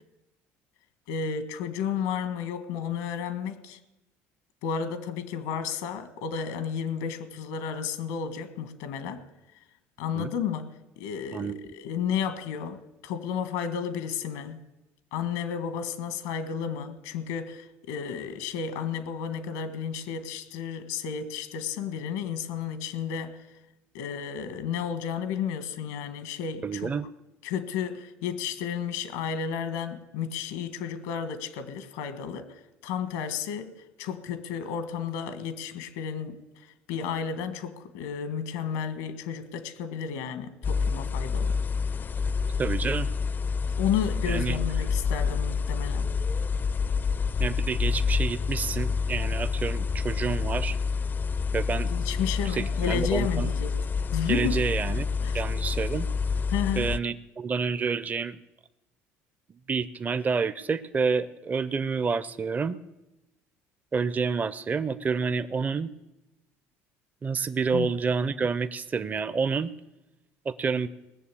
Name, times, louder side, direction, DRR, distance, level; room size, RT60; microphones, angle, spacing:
voice 1, 1.1-3.8 4.6-9.2 10.0-14.6 15.1-23.4 23.9-26.9 27.4-33.7 34.0-41.6 43.8-46.1 51.9-53.7 54.1-54.5 55.2-55.4 56.5-56.9 67.7-67.9, left 7 dB, 90° left, 10 dB, 1.6 m, -32 dB
voice 2, 26.6-27.1 42.6-43.1 44.3-44.6 47.4-50.8 51.5-51.9 52.4-53.5 54.3-55.1 55.3-56.1 56.8-58.4 59.7-62.8 63.9-65.9 67.2-69.7 70.4-70.9, right 5 dB, 25° right, 13 dB, 0.6 m, -28 dB
sound 1, 40.6-57.0, left 5 dB, 30° left, 0.5 m, -28 dB
18.5 x 6.9 x 8.5 m, 0.96 s
supercardioid pair, 95°, 6 cm